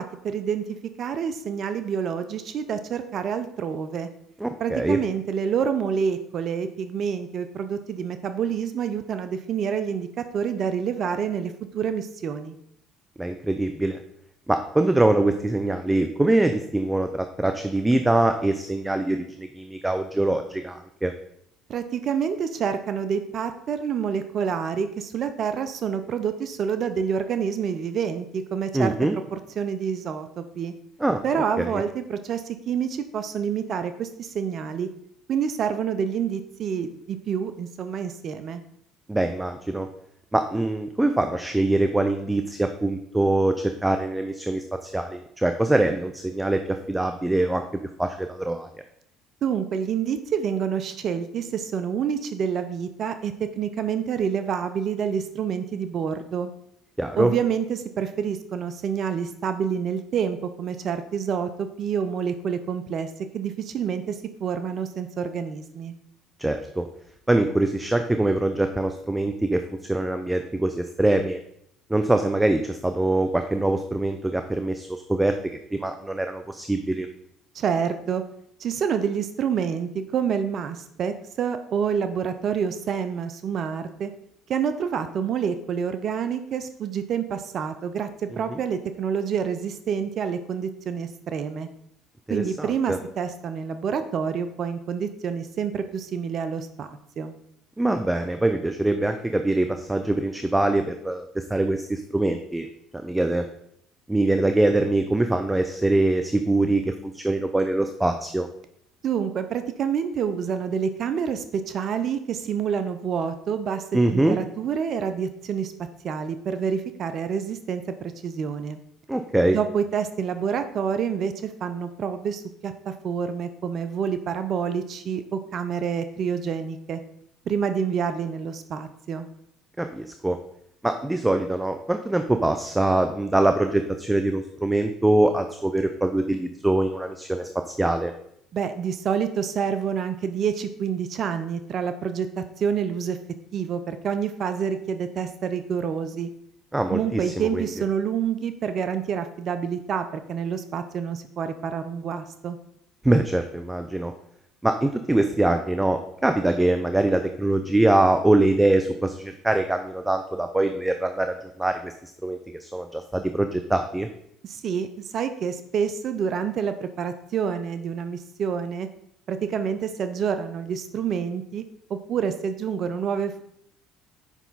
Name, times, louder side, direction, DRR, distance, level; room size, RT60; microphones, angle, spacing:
voice 1, 0.0-4.1 4.6-12.5 21.7-28.9 29.3-30.7 31.2-34.9 35.3-38.6 49.4-56.5 57.2-65.9 77.5-78.2 78.6-84.1 84.5-91.7 92.3-97.3 109.0-115.7 116.0-118.8 119.5-127.0 127.5-129.3 138.5-143.2 143.5-146.3 146.9-152.6 164.4-168.9 169.3-171.6 171.9-173.4, right 7 dB, 50° right, 9 dB, 0.6 m, -28 dB
voice 2, 4.4-5.0 13.2-14.0 14.5-21.1 28.7-29.2 31.0-31.2 31.6-31.8 39.1-39.9 40.3-47.6 48.0-48.7 57.0-57.3 66.4-66.9 67.3-69.6 69.9-71.4 71.9-75.3 75.7-77.1 88.3-88.6 92.3-93.0 97.8-102.7 102.9-103.5 104.1-108.5 113.9-114.4 119.1-119.6 129.8-130.4 130.8-138.1 146.7-147.6 153.0-154.1 154.6-164.1, right 2 dB, 10° right, 7 dB, 0.6 m, -23 dB
7.2 x 5.5 x 4.0 m, 0.73 s
hypercardioid pair, 65°, 0 cm